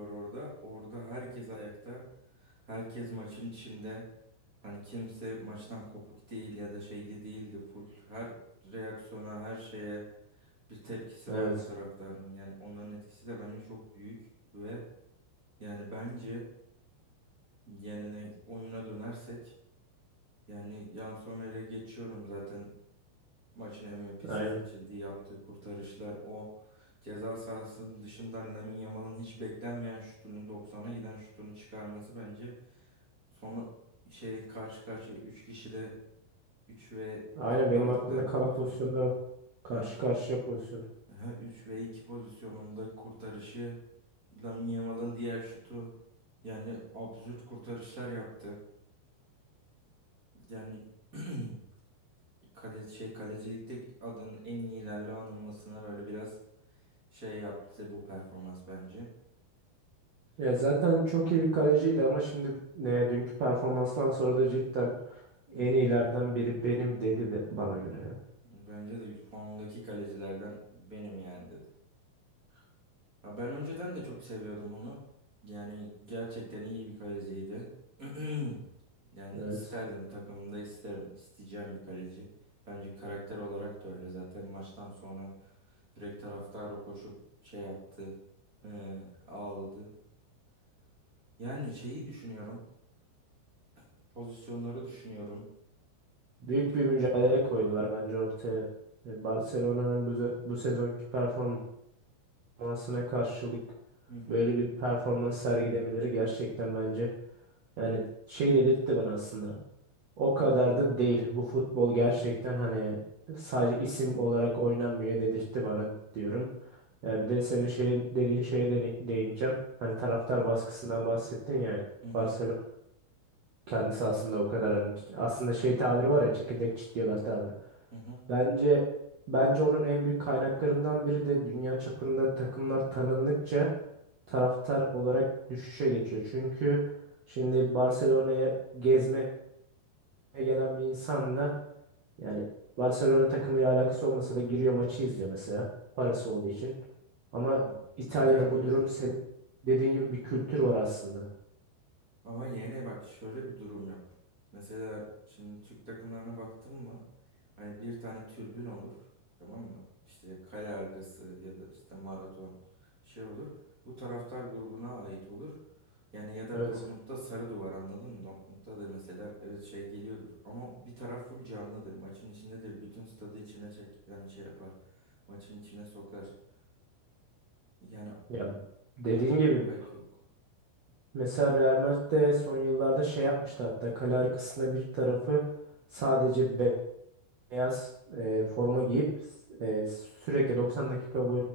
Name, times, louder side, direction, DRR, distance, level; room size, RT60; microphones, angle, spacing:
voice 1, 0.0-2.0 2.4-4.1 4.6-8.4 8.6-10.0 10.7-14.2 14.5-14.8 15.6-16.5 17.6-19.5 20.5-22.7 23.5-24.5 24.7-32.9 33.3-33.7 34.1-35.9 36.7-37.3 37.7-38.8 39.7-40.0 41.1-43.8 44.3-45.9 46.4-48.6 50.5-50.9 51.1-51.6 52.5-56.4 57.1-59.1 65.5-65.8 68.5-71.6 72.5-72.6 73.2-75.0 75.4-77.7 78.0-78.6 79.1-82.3 82.6-85.5 85.9-87.1 87.4-88.1 88.6-89.9 91.4-92.7 94.1-95.5 96.6-96.7 104.1-104.4 120.4-120.5 122.0-122.4 127.9-128.2 144.2-144.6 147.6-147.7 148.1-148.8 152.2-154.0 154.5-157.0 157.6-159.0 159.4-162.5 163.0-163.5 163.8-165.6 166.1-174.7 175.3-176.3 177.8-178.2 179.1-180.0, right 1 dB, 20° right, -5 dB, 2.7 m, -42 dB
voice 2, 24.2-24.6 37.4-39.1 39.6-40.8 60.4-65.2 65.5-68.1 79.3-79.6 96.5-98.6 99.0-101.6 102.6-103.6 104.3-107.1 107.8-108.0 108.3-109.6 110.2-113.0 113.3-116.5 117.0-121.8 122.1-122.5 123.7-127.5 128.3-128.8 129.3-133.7 134.3-135.2 135.5-136.8 137.3-139.3 140.3-141.5 142.2-142.4 142.8-145.7 146.0-146.7 147.3-147.6 148.0-149.1 149.6-151.2 166.5-166.7 178.3-178.5 179.0-179.7 181.1-185.4 185.9-186.7 187.5-189.1 189.6-191.4, right 1 dB, 75° right, -4 dB, 1.5 m, -29 dB
10.5 x 7.3 x 4.3 m, 0.75 s
omnidirectional pair, 5.7 m